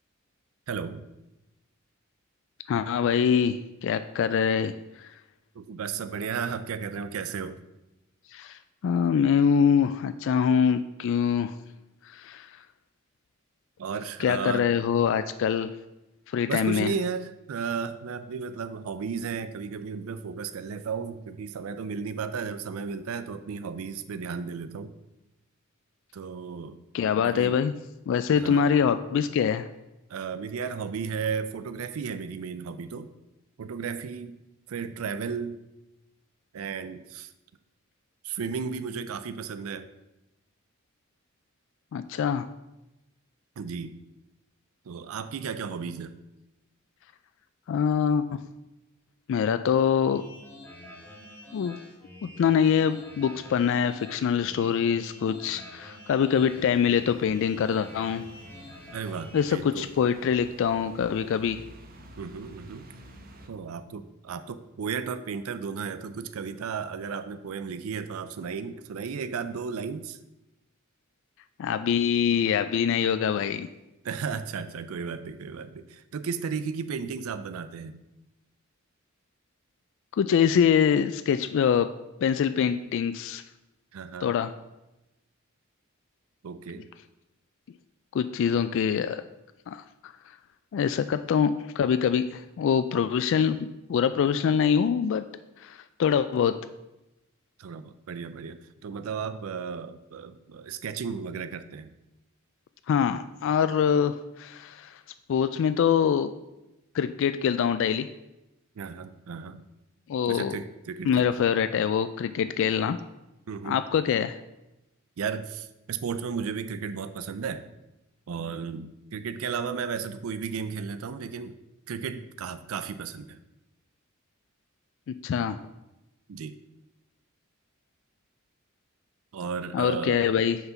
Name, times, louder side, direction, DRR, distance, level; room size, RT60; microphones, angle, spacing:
voice 1, 0.7-1.0 5.5-7.6 13.8-14.7 16.5-24.9 26.1-26.8 27.2-27.6 28.4-28.7 30.1-33.1 33.6-34.4 34.7-35.6 36.5-37.3 38.2-39.9 43.6-43.9 44.9-46.2 58.9-59.9 62.2-62.9 63.5-70.2 74.0-78.0 83.9-84.3 86.4-86.9 97.6-101.9 108.8-109.7 110.3-111.3 113.5-113.8 115.2-117.6 118.3-121.6 121.9-123.4 126.3-126.6 129.3-130.2, right 6 dB, 80° right, 11 dB, 0.4 m, -34 dB
voice 2, 2.7-4.7 5.0-5.1 8.3-11.6 12.1-12.5 14.2-15.7 16.3-16.9 26.9-27.7 28.1-29.7 41.9-42.5 47.7-48.4 49.3-50.2 51.5-51.8 52.2-58.2 59.3-61.6 71.6-73.7 80.2-81.9 82.2-83.4 84.2-84.5 88.1-89.2 89.7-90.1 90.7-95.2 95.6-96.6 102.9-105.0 105.3-106.3 106.9-108.1 110.1-110.6 111.1-113.0 113.6-114.4 125.1-125.6 129.7-130.6, left 7 dB, 65° left, 12 dB, 0.3 m, -24 dB
sound 1, 50.0-59.5, left 1 dB, 10° left, 1.4 m, -47 dB
sound 2, 56.4-63.5, right 1 dB, 45° right, 0.9 m, -50 dB
6.5 x 4.8 x 5.6 m, 0.97 s
head